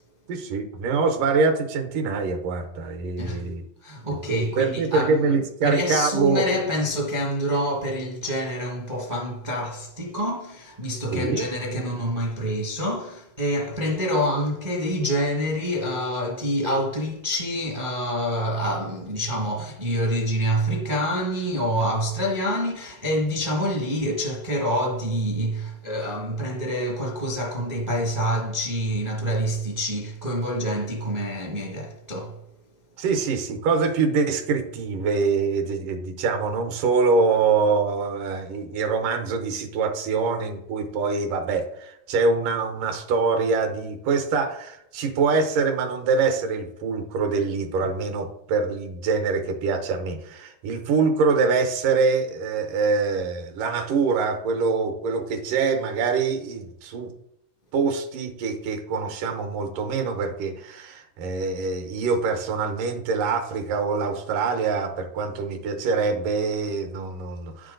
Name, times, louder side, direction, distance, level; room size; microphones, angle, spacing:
voice 1, 0.3-3.6 4.1-6.5 11.1-11.5 33.0-57.1 57.7-67.7, right 4 dB, 80° right, 2.7 m, -24 dB
voice 2, 3.8-5.2 5.6-32.3, equal, 40° right, 0.5 m, -27 dB
9.9 x 7.3 x 3.9 m
omnidirectional pair, 3.8 m